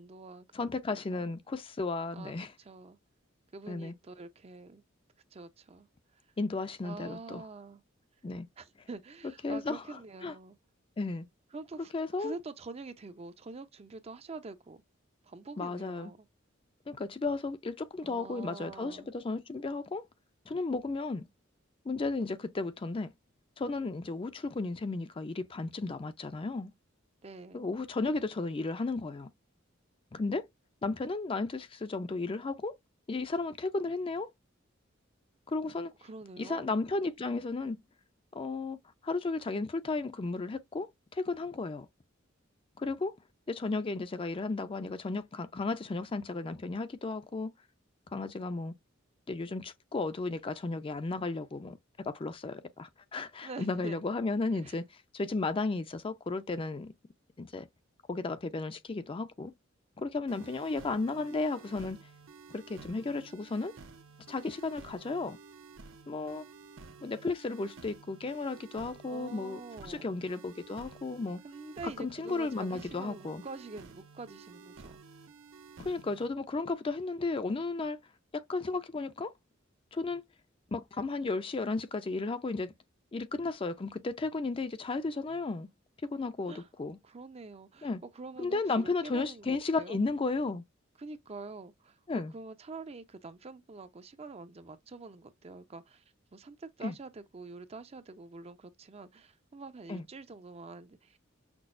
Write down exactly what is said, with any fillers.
운동화 선택하시는 코스와 아 네. 그쵸. 그분이 네네. 또 이렇게 그쵸, 그쵸. 인도하시는 대로 또 아. 네. 그렇게 아 해서 그렇겠네요. 예. 그럼 또 그렇게 해서 그새 또 저녁이 되고 저녁 준비를 또 하셔야 되고 맞아요. 반복이네요. 그러니까 집에 와서 일 쪼끔 더 하고 맞아요. 다섯 시 아. 부터 저녁 준비하고 저녁 먹으면 문제는 인제 그때부터인데 저는 인제 오후 출근인 셈이니까 일이 반쯤 남았잖아요. 네. 그리고 오후 저녁에도 저는 일을 하는 거예요. 근데 남편은 나인 to 식스 정도 일을 하고 이제 '이 사람은 퇴근을 했네요?' 그러고서는 이 사 그러네요. 남편 입장에서는 어 하루 종일 자기는 풀타임 근무를 했고 퇴근한 거예요. 그리고 이제 저녁에 인제 제가 일을 한다고 하니까 저녁 강 강아지 저녁 산책을 남편이 하기도 하고 강아지가 뭐 이제 요즘 춥고 어두우니까 저녁에 안 나가려고 뭐 애가 불렀어요, 애가. 안 네. 나가려고 하면은 인제 저희 집 마당이 있어서 고럴 때는 인제 거기다가 배변을 시키기도 하고 그렇게 하면 남편이 "어 얘가 안 나간대." 하고서는 그렇게 좀 해결해 주고서는 이제 자기 시간을 가져요. 뭐 뭐 넷플릭스를 볼 수도 있고 게임을 하기도 하고 뭐 스포츠 어. 경기를 보기도 하고 뭐 근데 이제 가끔 그동안 친구를 자기 만나기도 시간을 하고. 못 가시겠 못 가지시는 거죠? 그러니까요. 저도 뭐 '그런가 보다.' 했는데 어느 날 약간 생각해 보니까 저는 막 밤 한 열 시 열한 시까지 일을 하고 인제 일이 끝났어요. 그럼 그때 퇴근인데 이제 자야 되잖아요, 피곤하고 어둡고. 그러네요. 네. 어 그러면 근데 혹시 남편은 저녁 시 어떤 거 개인 시간이 어때요? 있는 거예요. 그니까요. 어 예. 그러면 차라리 그 남편분하고 시간을 완전 맞춰 보는 거 어때요? 그러니까 뭐 산책도 예. 하셔야 되고 요리도 하셔야 되고 물론 그렇지만 한 번 한 일 예. 주일 정도만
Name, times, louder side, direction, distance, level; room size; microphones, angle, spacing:
voice 1, 0.0-1.3 2.1-3.0 3.5-4.8 5.3-5.9 6.1-6.2 6.8-7.8 8.6-10.6 11.5-11.9 12.2-14.8 15.2-16.3 18.0-19.1 27.2-27.6 36.0-36.7 53.4-54.0 54.5-54.8 69.0-70.1 71.4-75.0 86.5-86.7 87.0-90.0 91.0-96.0 96.3-101.2, right 3 dB, 30° right, 0.5 m, -46 dB
voice 2, 0.5-2.5 3.7-3.9 6.4-7.4 8.2-8.5 9.4-9.8 10.2-10.3 11.0-11.3 11.9-12.4 15.6-16.1 16.9-20.0 20.5-21.3 21.9-23.1 23.6-26.7 27.5-29.3 30.1-30.5 30.8-32.8 33.1-34.3 35.5-35.9 36.4-37.8 38.3-38.8 39.0-41.9 42.8-43.2 43.5-47.5 48.1-48.7 49.3-51.8 52.0-54.8 55.1-56.9 57.4-57.7 58.1-59.5 60.0-62.0 62.5-63.7 64.3-65.4 66.1-66.4 67.0-71.4 71.8-73.4 75.8-78.0 78.3-79.3 79.9-80.2 80.7-82.7 83.1-85.7 86.0-87.0 87.8-88.0 88.4-90.6 92.1-92.3 96.8-96.9 99.9-100.0, left 3 dB, 25° left, 0.4 m, -34 dB
sound 1, 60.3-76.3, right 4 dB, 70° right, 0.7 m, -52 dB
6.0 x 2.0 x 2.4 m
head